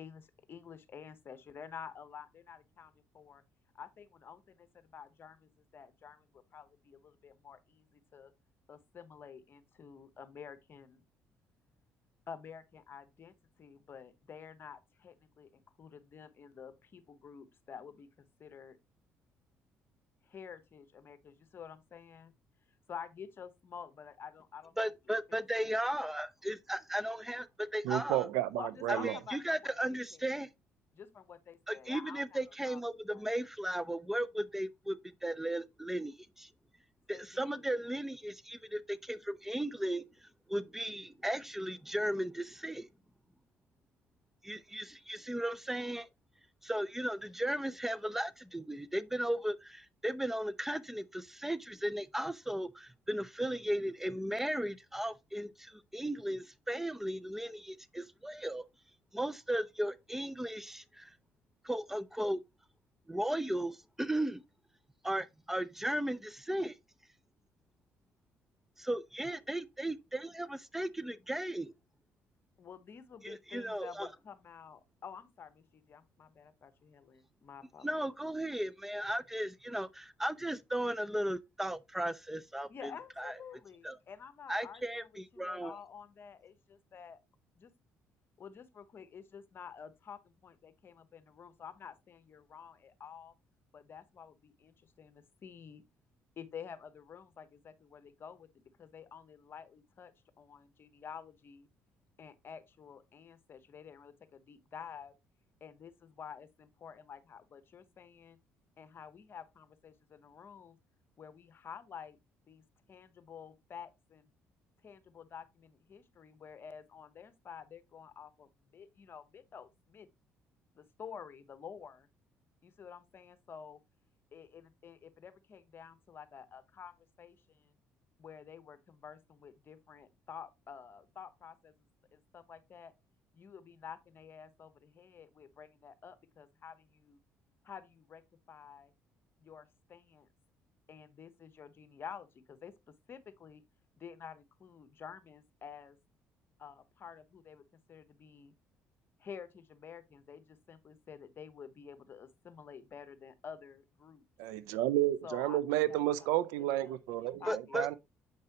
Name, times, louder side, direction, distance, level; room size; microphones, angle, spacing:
voice 1, 0.0-3.4 3.7-8.3 8.7-11.0 12.3-18.8 20.2-22.3 22.9-24.7 25.3-25.8 28.5-30.4 30.9-32.8 33.1-33.3 37.1-37.6 72.6-77.9 82.7-86.5 86.9-87.2 87.6-87.7 88.4-93.3 93.7-95.8 96.4-101.7 102.2-105.1 105.6-108.4 108.8-110.8 111.2-112.2 112.5-112.6 112.9-114.3 114.8-120.1 120.7-122.1 122.6-123.8 124.3-127.7 128.2-131.7 132.1-132.9 133.3-137.2 137.6-138.2 138.5-138.9 139.4-140.3 140.9-143.6 144.0-146.0 146.6-148.5 149.2-154.2 155.2-155.6 155.9-156.0 156.6-157.8, left 7 dB, 45° left, 1.0 m, -50 dB
voice 2, 24.8-28.3 28.9-30.5 31.7-36.5 37.1-40.0 40.5-42.9 44.4-46.1 46.6-58.7 59.1-61.1 61.6-62.4 63.1-64.4 65.0-66.8 68.8-71.7 73.2-74.1 77.8-82.9 83.2-83.3 83.8-83.9 84.5-85.7 157.5-157.9, right 1 dB, 5° right, 0.6 m, -36 dB
voice 3, 27.8-29.2 154.4-157.4 157.7-157.9, right 14 dB, 90° right, 0.4 m, -31 dB
7.7 x 5.4 x 2.8 m
supercardioid pair, 80°, 5 cm